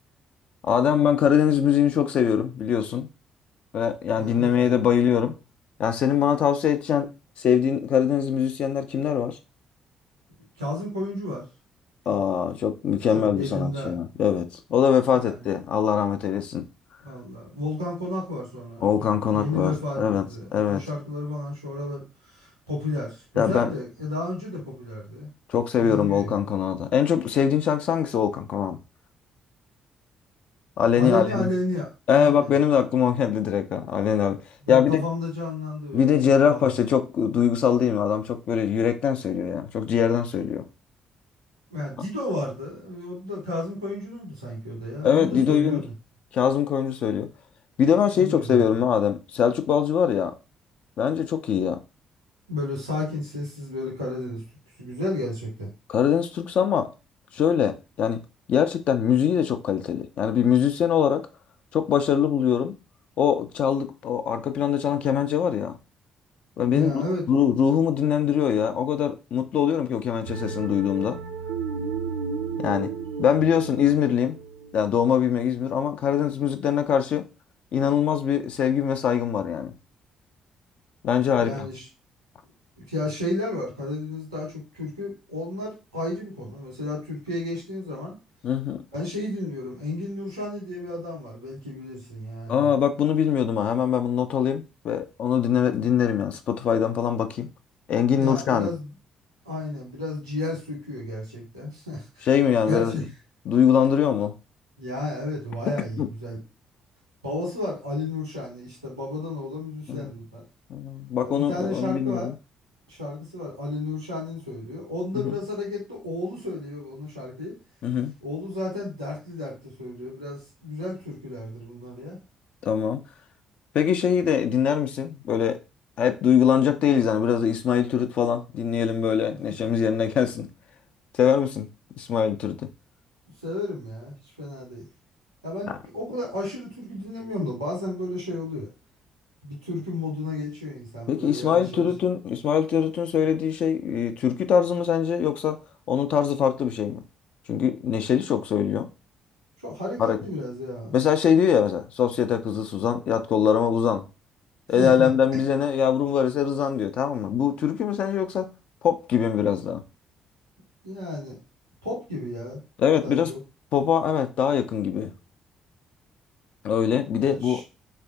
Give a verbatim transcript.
Adem, ben Karadeniz müziğini çok seviyorum biliyorsun. Ve yani Hı hı. dinlemeye de bayılıyorum. Yani senin bana tavsiye edeceğin, sevdiğin Karadeniz müzisyenler kimler var? Kazım Koyuncu var. Aa, çok mükemmel Çok bir sanatçı yakında. ya. Evet. O da vefat Yani etti. Allah rahmet eylesin. Allah. Volkan Konak var sonra. Volkan Konak Yeni var. vefat etti. Evet, Onun evet. şarkıları falan şu aralar popüler. Ya Güzel ben de. E, daha önce de popülerdi. çok seviyorum Bilmiyorum. Volkan Konak'ı da. En çok sevdiğin şarkısı hangisi Volkan Konak'ın? Aleni Aleni Aleni. Aleni. Ee, bak Aynen. benim de aklıma o geldi direkt ha. Aleni Aleni. Ya Bak bir de kafamda canlandı bir de böyle. Cerrahpaşa Vallahi. çok duygusal değil mi? Adam çok böyle yürekten söylüyor ya. Çok ciğerden söylüyor. Yani Dido vardı. O da Kazım Koyuncu'nundu sanki o da ya. O Evet, da Dido'yu söylüyordu. Kazım Koyuncu söylüyor. Bir de ben şeyi çok Bilmiyorum seviyorum yani. madem. Selçuk Balcı var ya. Bence çok iyi ya. Böyle sakin, sessiz böyle Karadeniz türküsü. Güzel gerçekten. Karadeniz Türküsü ama şöyle yani gerçekten müziği de çok kaliteli. Yani bir müzisyen olarak çok başarılı buluyorum. O çaldık, o arka planda çalan kemençe var ya. ve Benim Ya ruh- evet. ruh- ruhumu dinlendiriyor ya. O kadar mutlu oluyorum ki o kemençe sesini duyduğumda. Yani ben biliyorsun İzmirliyim. Yani doğma büyüme İzmir ama Karadeniz müziklerine karşı inanılmaz bir sevgim ve saygım var yani. Bence harika. Yani ş- ya şeyler var. Karadeniz daha çok türkü. Onlar ayrı bir konu. Mesela Türkiye'ye geçtiğin zaman Hı hı. ben şeyi dinliyorum. Engin Nurşani diye bir adam var. Belki bilirsin yani. Aa, bak bunu bilmiyordum ha. Hemen ben bunu not alayım ve onu dinle, dinlerim yani. Spotify'dan falan bakayım. Engin Ya Nurşani. biraz aynen biraz ciğer söküyor gerçekten. Şey mi yani biraz Gerçek. duygulandırıyor mu? Ya evet bayağı iyi güzel. Babası var Ali Nurşani işte babadan oğula müzisyen bunlar. Bak Bir onu tane onu şarkı var. bilmiyordum. Şarkısı var. Ali Nurşen'in söylüyor. Hı Onda hı. biraz hareketli oğlu söylüyor onun şarkıyı. Hı hı. Oğlu zaten dertli dertli söylüyor. Biraz güzel türkülerdir bunlar ya. Tamam. Peki şeyi de dinler misin? Böyle hep duygulanacak değiliz yani. Biraz da İsmail Türüt falan dinleyelim böyle neşemiz yerine gelsin. Sever misin İsmail Türüt'ü? Severim ya. Hiç fena değil. Ya ben o kadar aşırı türkü dinlemiyorum da bazen böyle şey oluyor. Bir türkü moduna geçiyor insan Peki böyle İsmail yavaş yavaş. Türüt'ün İsmail Türüt'ün söylediği şey e, türkü tarzı mı sence yoksa onun tarzı farklı bir şey mi? Çünkü neşeli çok söylüyor. Çok Hareket. hareketli biraz ya. Mesela şey diyor ya mesela sosyete kızı Suzan yat kollarıma uzan. El alemden bize ne yavrum var ise rızan diyor, tamam mı? Bu türkü mü sence yoksa pop gibi mi biraz daha? Yani pop gibi ya. Evet, Daha biraz çok. pop'a evet daha yakın gibi. Öyle. Bir de bu Ş-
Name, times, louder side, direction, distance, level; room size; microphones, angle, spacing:
voice 1, 0.6-3.1 3.7-5.4 5.8-7.1 7.4-9.4 12.1-16.7 18.8-20.2 20.5-20.9 23.4-23.7 25.5-28.8 30.8-31.5 32.1-34.4 34.7-35.0 35.9-40.7 45.0-45.8 46.3-47.3 47.8-50.4 51.0-51.8 55.9-56.9 57.3-58.2 58.5-61.3 61.7-62.7 63.2-65.8 66.6-67.0 67.3-71.2 72.6-74.4 74.7-77.3 77.7-79.7 81.0-81.7 88.4-88.8 92.5-97.5 97.9-98.7 102.2-103.0 103.5-104.3 105.7-106.1 109.9-110.1 110.7-112.3 115.1-115.3 117.8-118.1 122.6-123.0 123.7-125.6 126.0-130.5 131.2-131.7 132.0-132.7 135.7-135.8 141.1-145.6 145.9-147.0 147.5-148.9 150.0-150.2 150.9-154.0 154.7-158.5 158.8-159.8 162.8-163.3 163.7-165.1 166.6-167.6, left 8 dB, 55° left, 0.4 m, -23 dB
voice 2, 4.2-4.8 10.6-11.4 12.1-12.2 13.1-14.0 15.1-15.4 17.0-25.3 25.7-26.3 30.9-31.9 32.1-32.5 34.6-36.6 41.7-45.9 48.1-48.6 52.5-54.4 54.8-55.7 66.7-67.3 81.4-81.8 82.9-88.2 88.9-92.7 98.2-98.9 99.4-102.3 102.6-103.0 104.8-106.4 107.2-110.4 111.2-112.3 112.9-117.5 118.2-122.2 133.4-134.8 135.4-138.7 139.4-141.9 149.6-150.9 154.7-155.1 160.8-161.4 161.8-162.6 163.0-163.4 167.2-167.6, left 2 dB, 90° right, 1.5 m, -32 dB
sound 1, 70.2-75.5, right 5 dB, 75° right, 0.5 m, -33 dB
3.3 x 3.3 x 2.5 m
figure-of-eight pair, 45°, 3 cm